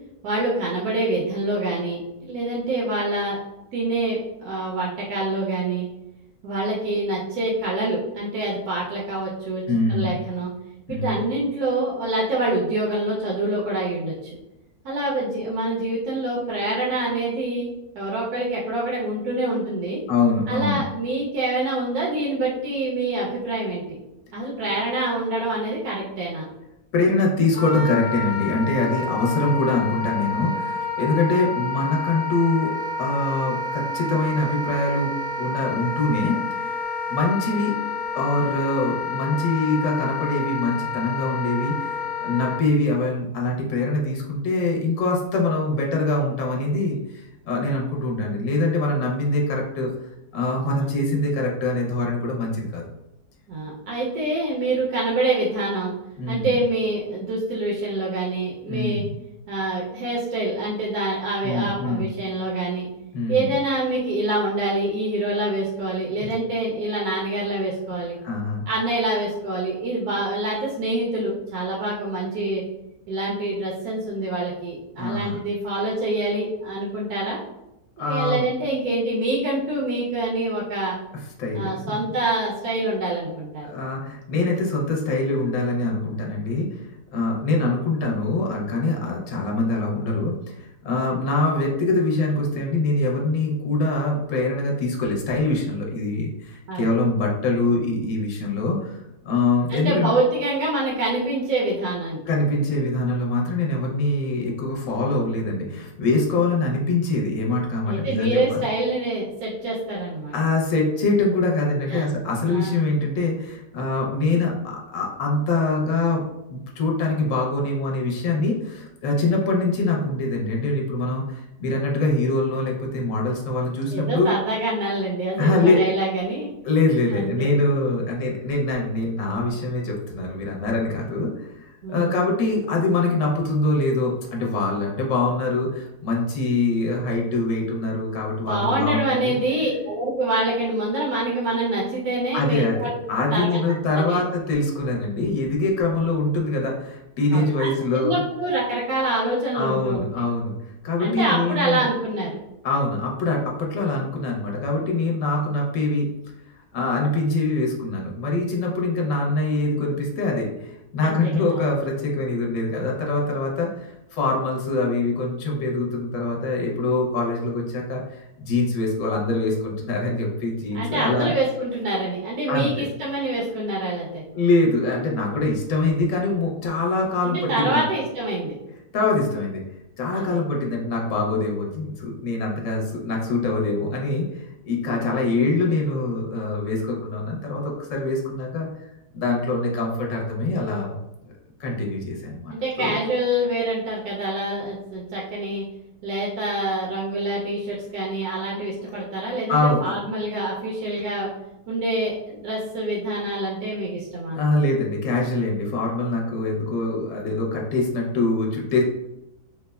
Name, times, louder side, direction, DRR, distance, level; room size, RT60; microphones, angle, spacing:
voice 1, 0.2-3.4 3.7-5.9 6.4-9.6 9.9-10.5 10.9-14.3 14.8-20.0 20.5-24.0 24.3-26.5 50.6-51.0 53.5-55.9 56.3-59.0 59.5-62.9 63.3-68.2 68.7-72.6 73.1-77.4 78.0-81.0 81.5-83.7 96.7-96.9 99.7-102.2 107.9-110.3 111.9-112.1 112.5-112.8 123.9-126.5 127.1-127.5 131.8-132.2 138.4-142.9 143.2-143.6 143.9-144.2 147.3-147.7 148.0-150.0 151.0-152.4 161.0-161.7 170.7-174.2 177.2-178.6 180.1-180.4 192.5-195.6 196.0-201.3 201.7-204.4, right 2 dB, 80° right, -5 dB, 1.1 m, -26 dB
voice 2, 9.7-10.2 10.9-11.2 20.1-20.8 26.9-37.7 38.1-49.9 50.3-52.9 56.2-56.6 58.7-59.1 61.4-62.0 63.1-63.5 66.2-66.3 68.2-68.6 75.0-75.4 78.0-78.5 81.1-82.0 83.7-100.1 102.3-108.6 110.3-124.3 125.4-125.8 126.6-139.3 142.3-148.2 149.5-150.5 150.8-151.8 152.6-156.1 156.7-171.3 172.5-172.8 174.3-177.8 178.9-179.6 180.0-188.9 189.1-191.0 191.2-191.3 191.6-193.0 199.5-199.9 204.3-208.8, left 2 dB, 65° left, -1 dB, 0.9 m, -24 dB
Wind instrument woodwind instrument, 27.5-42.6, left 4 dB, 80° left, 0.5 m, -29 dB
3.1 x 2.0 x 2.2 m, 0.91 s
omnidirectional pair, 1.6 m